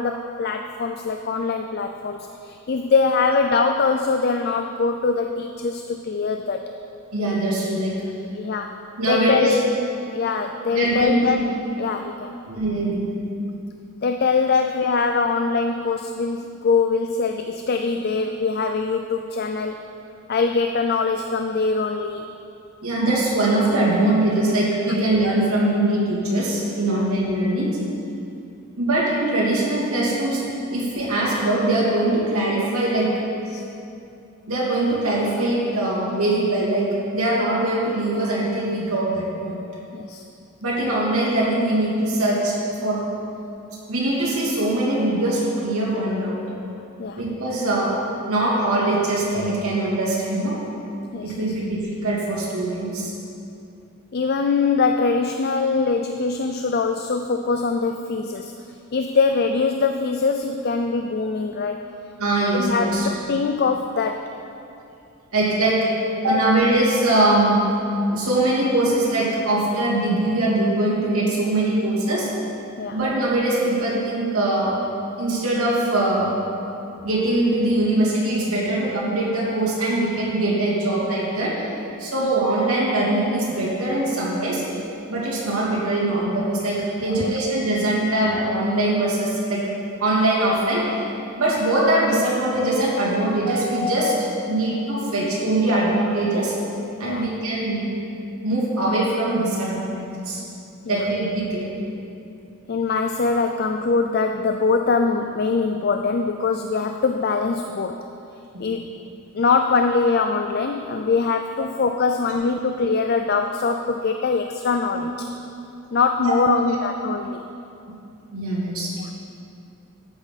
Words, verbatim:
the platforms like online platforms. If they have a doubt also, they'll not go to the teachers to clear that. Yeah, that's true. Like Yeah, they tell, nowadays, yeah, they tell that, there yeah, you can. They tell that we have an online course, we'll go, we'll study, study there, we have a YouTube channel, I'll get a knowledge from there only. yeah, that's one of the advantages. Like we can learn from many teachers in online learnings. But in traditional classrooms, if we ask what they are going to clarify, like they are going to clarify it uh, very well. Like they are not going to leave us until we got that point. Yes. But in online learning, we need to search for, we need to see so many videos to clear one doubt. Yeah. Because uh, not all lectures we can understand. No? It Yes. will be difficult for students. Even the traditional education should also focus on the fees. If they reduce the fees, it can be booming, right? Ah, We yes, have to that's think of that. like like uh, nowadays. Um, so many courses, like after degree you are going to get so many courses, Yeah. but nowadays people think uh, instead of uh, getting into the university, it's better to complete the course and we can get a job like that. So online learning is better in some ways, but it's not better in all the ways. Like education doesn't have online versus like online offline, but both are disadvantages and advantages. We just need to fetch only advantages and we can move away from disadvantages. That Yeah. will be great. In my side, I conclude that the both are main important because we have to balance both. It, not only online, we have to focus only to clear the doubts or to get a extra knowledge, not more on that only. Yeah, that's true.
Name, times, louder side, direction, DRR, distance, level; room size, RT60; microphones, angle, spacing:
voice 1, 0.0-6.7 8.3-8.7 9.1-9.7 10.1-12.3 14.0-19.9 20.3-22.3 26.9-27.0 33.5-33.6 39.9-40.2 47.0-47.2 51.1-51.4 54.1-61.8 62.5-64.3 66.3-66.4 72.8-73.0 87.1-87.3 97.0-97.3 100.9-101.1 102.7-108.0 108.6-108.9 109.3-115.1 115.9-117.5 119.0-119.1, left 4 dB, 45° left, 6 dB, 0.4 m, -23 dB
voice 2, 7.1-8.0 9.0-9.5 10.7-11.3 12.5-13.5 22.8-27.8 28.8-30.4 30.7-33.1 34.5-39.6 40.6-43.0 43.7-46.4 47.1-47.9 48.3-50.6 51.2-53.1 62.2-63.4 65.3-65.9 66.1-67.6 68.1-72.3 72.9-74.7 75.2-76.3 77.0-81.6 82.0-84.6 85.1-89.7 90.0-90.8 91.4-94.2 94.5-96.5 97.0-97.9 98.4-100.4 100.9-101.7 108.5-108.7 114.9-115.1 116.2-116.6 118.3-118.9, right 1 dB, 85° right, -6 dB, 3.0 m, -22 dB
13.0 x 9.0 x 4.1 m, 2.7 s
head